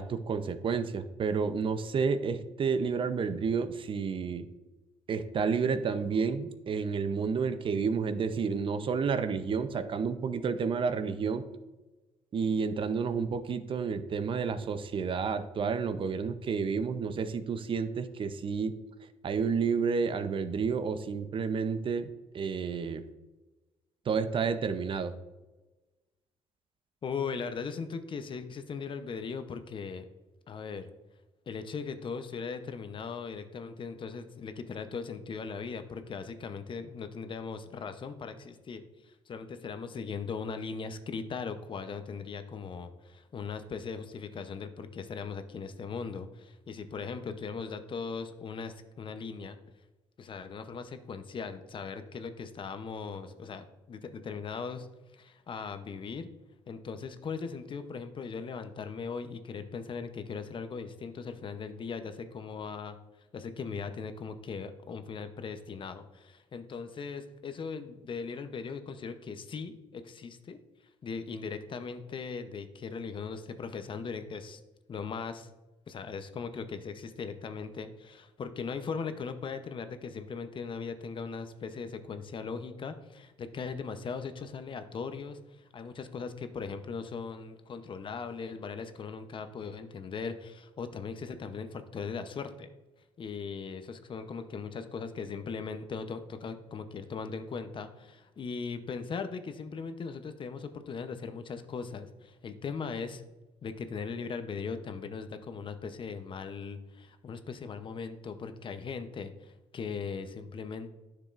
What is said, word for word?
tus consecuencias, pero no sé este libre albedrío si está libre también en el mundo en el que vivimos, es decir, no solo en la religión, sacando un poquito el tema de la religión y entrándonos un poquito en el tema de la sociedad actual, en los gobiernos que vivimos. No sé si tú sientes que sí hay un libre albedrío o simplemente eh, todo está determinado. Uy, la verdad yo siento que sí existe un libre albedrío porque, a ver, el hecho de que todo estuviera determinado directamente entonces le quitaría todo el sentido a la vida porque básicamente no tendríamos razón para existir. Solamente estaríamos siguiendo una línea escrita, lo cual ya no tendría como una especie de justificación del por qué estaríamos aquí en este mundo. Y si, por ejemplo, tuviéramos datos una, es- una línea, o sea, de una forma secuencial, saber qué es lo que estábamos, o sea, det- determinados a vivir. Entonces, ¿cuál es el sentido, por ejemplo, de yo levantarme hoy y querer pensar en que quiero hacer algo distinto? Si al final del día ya sé cómo va, ya sé que mi vida tiene como que un final predestinado. Entonces, eso del del libre albedrío yo considero que sí existe, de- indirectamente de qué religión uno esté profesando, direc- es lo más, o sea, es como que lo que sí existe directamente, porque no hay forma en la que uno pueda determinar de que simplemente una vida tenga una especie de secuencia lógica, de que hay demasiados hechos aleatorios, hay muchas cosas que, por ejemplo, no son controlables, variables que uno nunca ha podido entender, o también existe también el factor de la suerte. Y eso son como que muchas cosas que simplemente no to- toca como que ir tomando en cuenta y pensar de que simplemente nosotros tenemos oportunidades de hacer muchas cosas. El tema es de que tener el libre albedrío también nos da como una especie de mal, una especie de mal momento porque hay gente que simplemente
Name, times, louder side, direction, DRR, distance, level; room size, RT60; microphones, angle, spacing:
voice 1, 0.0-4.5 5.1-11.4 12.3-18.7 19.2-23.0 24.1-25.1, right 5 dB, 45° right, 11 dB, 0.7 m, -30 dB
voice 2, 27.0-30.0 30.5-30.9 31.5-49.6 50.2-54.9 55.1-56.3 56.7-63.0 63.3-70.6 71.0-74.6 74.9-75.5 75.9-92.7 93.2-103.2 103.6-110.9, left 5 dB, 45° left, 9 dB, 0.8 m, -39 dB
9.9 x 6.6 x 2.5 m, 1.1 s
cardioid pair, 80°, 12 cm